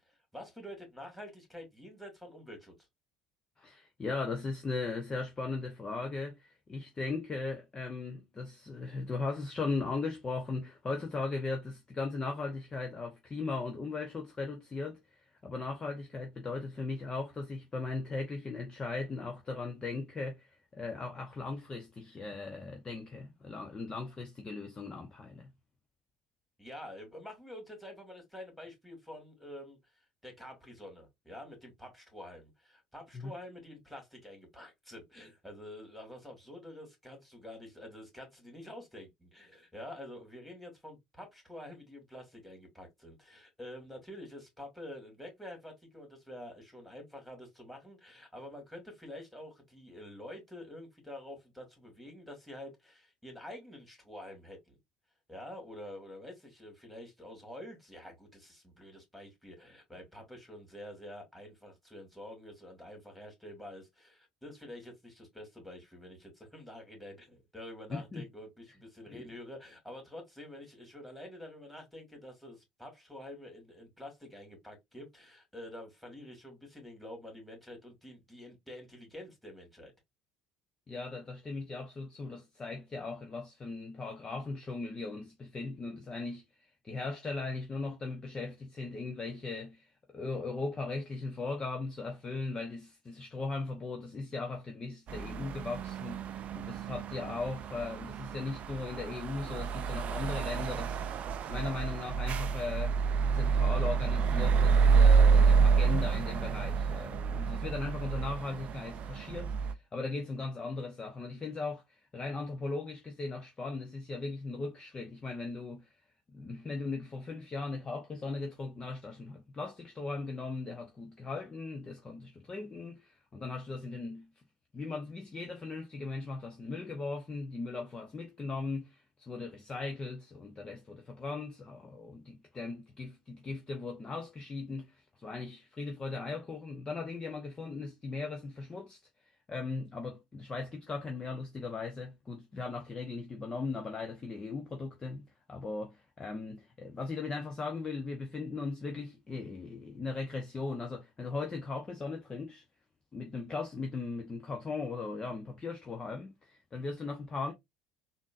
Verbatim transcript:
Was bedeutet Nachhaltigkeit jenseits von Umweltschutz? Ja, das ist eine sehr spannende Frage. Ich denke, ähm, dass, äh, du hast es schon angesprochen, heutzutage wird es die ganze Nachhaltigkeit auf Klima- und Umweltschutz reduziert. Aber Nachhaltigkeit bedeutet für mich auch, dass ich bei meinen täglichen Entscheiden auch daran denke, äh, auch, auch langfristig äh, denke lang, und langfristige Lösungen anpeile. Ja, äh, machen wir uns jetzt einfach mal das kleine Beispiel von ähm, der Capri-Sonne, ja, mit dem Pappstrohhalm. Mhm. Pappstrohhalme, die in Plastik eingepackt sind. Also was Absurderes kannst du gar nicht, also das kannst du dir nicht ausdenken. Ja, also wir reden jetzt von Pappstrohhalmen, die in Plastik eingepackt sind. Ähm, natürlich ist Pappe ein Wegwerfartikel und es wäre schon einfacher, das zu machen. Aber man könnte vielleicht auch die äh, Leute irgendwie darauf dazu bewegen, dass sie halt ihren eigenen Strohhalm hätten. Ja, oder, oder weiß ich, äh, vielleicht aus Holz. Ja, gut, das ist ein blödes Beispiel, weil Pappe schon sehr, sehr einfach zu entsorgen ist und einfach herstellbar ist. Das ist vielleicht jetzt nicht das beste Beispiel, wenn ich jetzt im Nachhinein darüber nachdenke und mich ein bisschen reden höre. Aber trotzdem, wenn ich schon alleine darüber nachdenke, dass es Pappstrohhalme in, in Plastik eingepackt gibt, äh, da verliere ich schon ein bisschen den Glauben an die Menschheit und die, die, der Intelligenz der Menschheit. Ja, da, da stimme ich dir absolut zu. Das zeigt ja auch, in was für einem Paragraphendschungel wir uns befinden und dass eigentlich die Hersteller eigentlich nur noch damit beschäftigt sind, irgendwelche eu- europarechtlichen Vorgaben zu erfüllen, weil dieses, dieses Strohhalmverbot, das ist ja auch auf dem Mist der E U gewachsen und das hat ja auch, äh, das ist ja nicht nur in der E U so, es gibt ja noch andere Länder, das meiner Meinung nach einfach äh, zentral organisiert ist, äh, Agenda in dem Bereich. Äh, und es wird dann einfach unter Nachhaltigkeit kaschiert. Aber da geht es um ganz andere Sachen. Und ich finde es auch rein anthropologisch gesehen auch spannend. Es ist ja wirklich ein Rückschritt. Ich meine, wenn du, wenn du eine, vor fünf Jahren eine Capri-Sonne getrunken hast, hast du halt einen Plastikstrohhalm genommen, der hat gut gehalten, das konntest du trinken. Und dann hast du das in den, wie man, wie es jeder vernünftige Mensch macht, hast in den Müll geworfen, die Müllabfuhr hat es mitgenommen, es wurde recycelt und der Rest wurde verbrannt und die, die, die, Gift, die Gifte wurden ausgeschieden. Das war eigentlich Friede, Freude, Eierkuchen. Und dann hat irgendjemand gefunden, dass die Meere sind verschmutzt. Ähm, aber in der Schweiz gibt es gar kein Meer, lustigerweise. Gut, wir haben auch die Regeln nicht übernommen, aber leider viele E U-Produkte. Aber ähm, was ich damit einfach sagen will, wir befinden uns wirklich äh, in einer Regression. Also wenn du heute Capri-Sonne trinkst, mit einem Plast mit einem, mit einem Karton oder ja, einem Papierstrohhalm, dann wirst du nach ein paar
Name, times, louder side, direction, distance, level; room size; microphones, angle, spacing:
voice 1, 0.1-2.7 26.6-29.8 30.2-54.8 55.3-79.9, left 1 dB, 5° left, 2.2 m, -48 dB
voice 2, 3.6-25.5 33.1-33.3 67.9-68.3 69.1-69.3 80.9-116.0 116.3-124.3 124.7-152.6 153.1-157.5, left 3 dB, 25° left, 0.7 m, -38 dB
sound 1, 95.1-109.7, right 5 dB, 45° right, 0.4 m, -28 dB
3.7 x 2.7 x 2.5 m
figure-of-eight pair, 65°, 3 cm